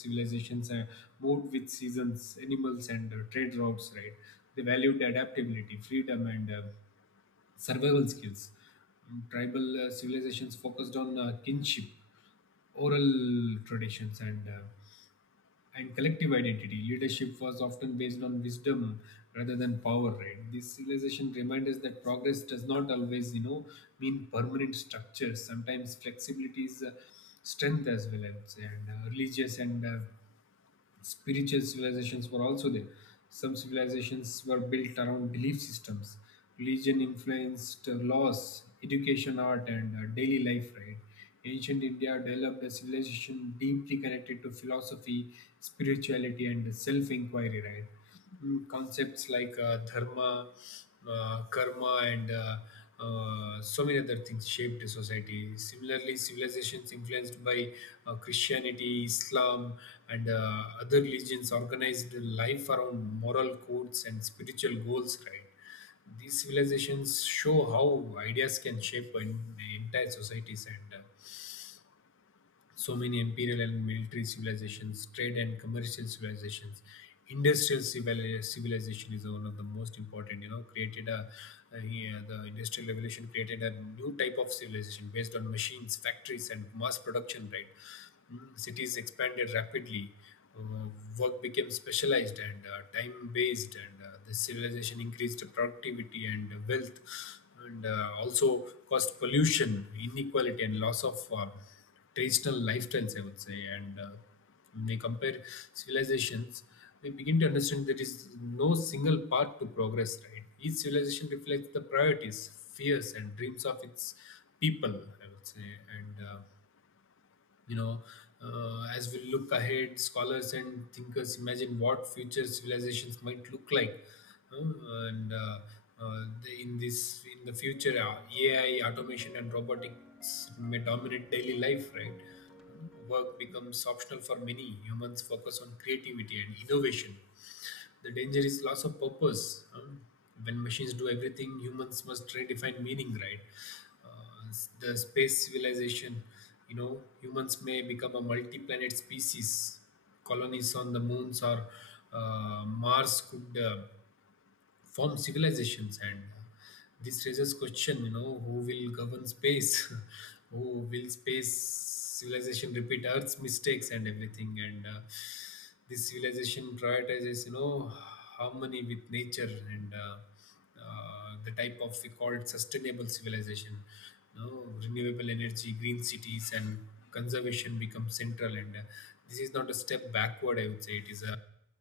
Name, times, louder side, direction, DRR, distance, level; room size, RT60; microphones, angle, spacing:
voice 1, 0.0-6.7 7.6-8.7 9.0-11.9 12.7-15.1 15.7-30.2 31.0-71.8 72.8-101.8 102.2-104.3 104.7-116.5 117.7-129.9 130.2-140.0 140.4-149.8 150.3-153.9 154.9-176.9 177.1-181.4, left 4 dB, 60° left, 12 dB, 0.7 m, -34 dB
sound 1, 127.7-133.6, equal, 5° right, 1.4 m, -55 dB
24.5 x 8.7 x 6.0 m, 0.79 s
head